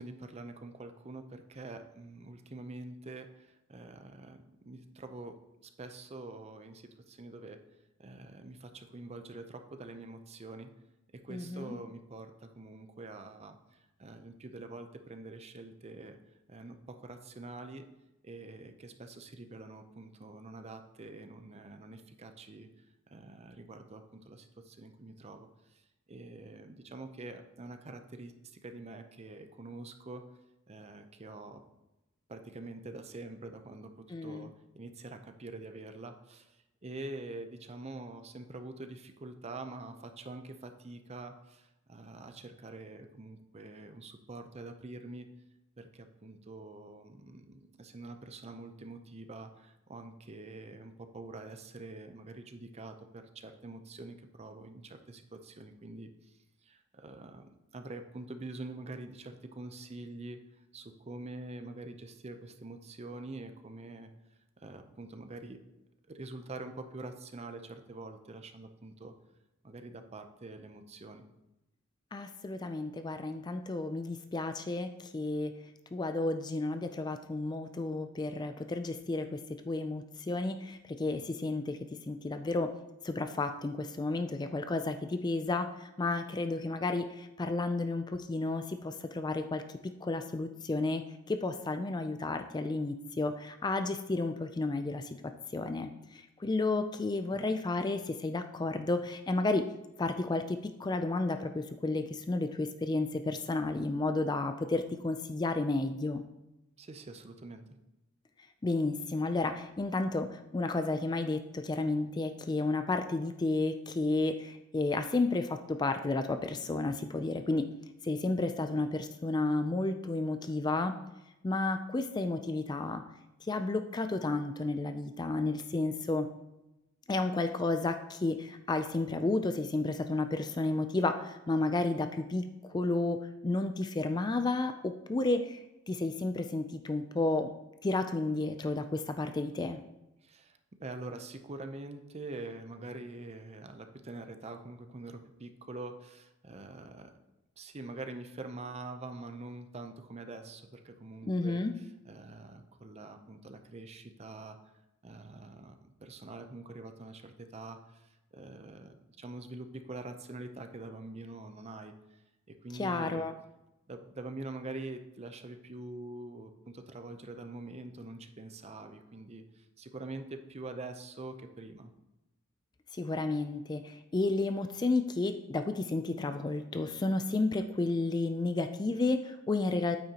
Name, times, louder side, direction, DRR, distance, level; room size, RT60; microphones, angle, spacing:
voice 1, 0.0-5.4 5.8-7.6 8.0-10.7 11.1-16.2 16.5-17.9 18.2-22.7 23.1-25.5 26.1-30.2 30.7-31.6 32.3-33.9 34.2-36.6 36.8-45.3 45.8-56.1 56.6-60.4 60.7-64.1 64.6-65.6 66.1-69.1 69.6-71.2 106.8-107.6 140.2-147.1 147.6-154.6 155.0-161.9 162.5-163.3 163.9-171.9, right 2 dB, 30° right, 7 dB, 0.6 m, -45 dB
voice 2, 11.3-11.8 34.1-34.5 72.1-75.5 75.9-79.3 79.7-81.8 82.1-82.7 83.0-89.6 90.0-91.0 91.3-95.0 95.5-99.6 100.0-106.2 108.6-117.7 118.0-120.9 121.4-123.0 123.5-126.3 127.1-133.2 133.4-137.5 137.8-139.8 151.2-151.7 162.8-163.3 172.9-180.0, left 2 dB, 20° left, 8 dB, 0.3 m, -32 dB
8.9 x 8.4 x 2.9 m, 0.94 s
head